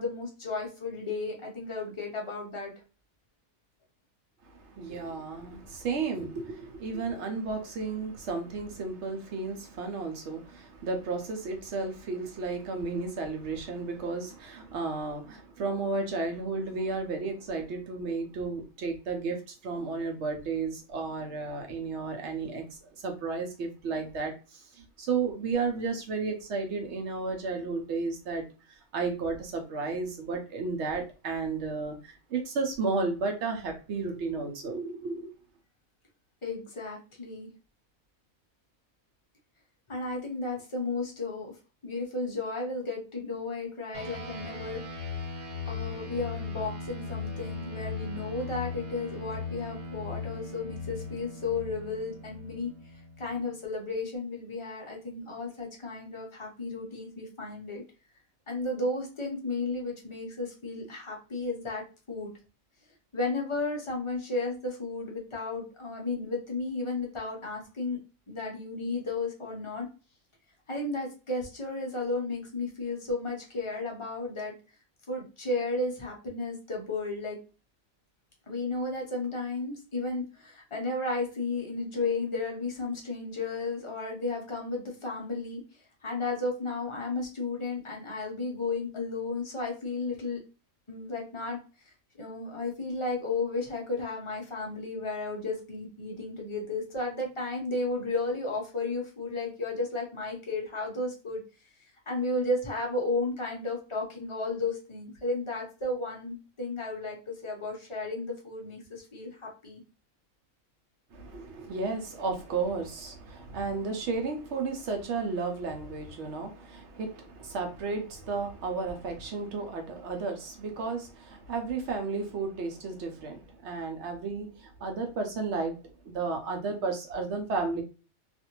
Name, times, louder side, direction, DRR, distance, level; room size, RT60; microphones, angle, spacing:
voice 1, 0.0-2.7 36.4-37.5 39.9-41.5 41.8-44.8 45.2-45.3 45.7-57.8 58.5-62.3 63.1-68.0 68.3-69.9 70.7-74.5 75.1-77.4 78.5-85.6 86.0-90.4 90.9-91.9 92.2-101.4 102.1-109.8, left 3 dB, 30° left, -1 dB, 0.5 m, -33 dB
voice 2, 4.4-35.3 111.1-125.8 126.0-127.8, right 4 dB, 60° right, 4 dB, 0.8 m, -33 dB
sound 1, 43.9-53.7, left 4 dB, 85° right, 1.3 m, -38 dB
2.5 x 2.4 x 2.8 m, 0.33 s
omnidirectional pair, 1.5 m